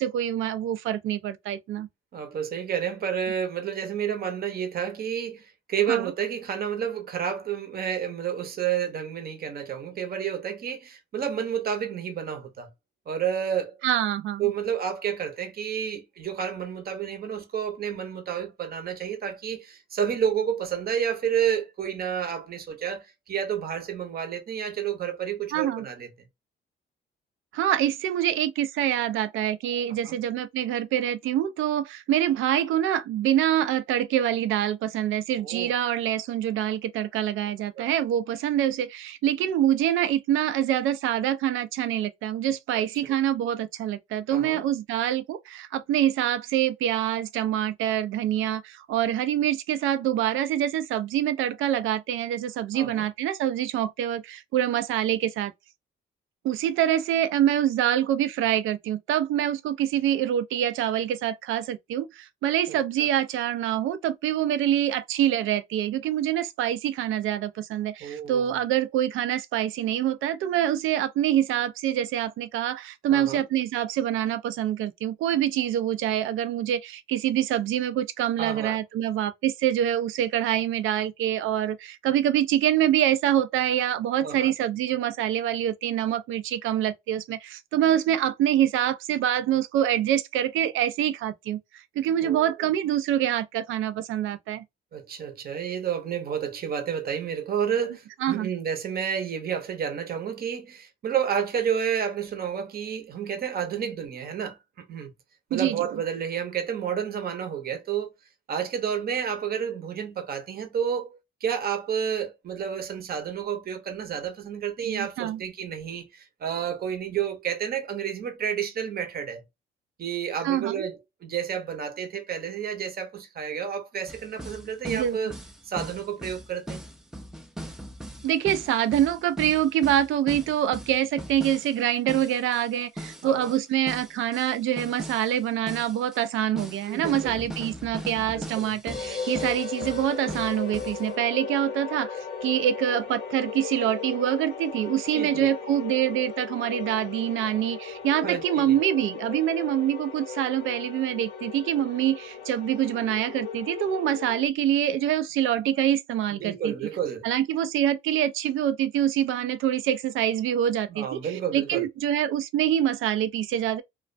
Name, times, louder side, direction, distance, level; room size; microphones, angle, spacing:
voice 1, 0.0-1.9 5.9-6.1 13.8-14.5 25.5-25.8 27.5-55.5 56.4-94.6 98.2-98.5 105.5-106.0 114.8-115.4 120.4-120.8 124.9-125.2 128.2-156.7 157.2-161.2 161.5-163.8, right 11 dB, 80° right, 0.4 m, -25 dB
voice 2, 2.1-12.7 13.1-13.8 14.4-26.1 30.0-30.2 35.4-35.7 37.8-37.9 42.7-43.2 44.3-44.6 52.7-53.1 62.7-62.8 68.0-68.5 73.1-73.4 78.4-78.8 84.2-84.5 92.2-92.5 94.9-105.1 105.5-108.1 108.5-119.4 120.0-125.3 125.6-126.8 133.2-133.5 136.9-137.4 138.3-138.8 145.1-145.5 148.2-148.8 156.3-157.3 160.9-161.9, right 8 dB, 50° right, 0.8 m, -30 dB
sound 1, 124.1-132.7 133.0-135.4 135.7-141.1, right 1 dB, 5° right, 0.5 m, -40 dB
sound 2, 138.9-154.5, left 6 dB, 60° left, 0.7 m, -36 dB
2.4 x 2.1 x 2.5 m
cardioid pair, 90°, 20 cm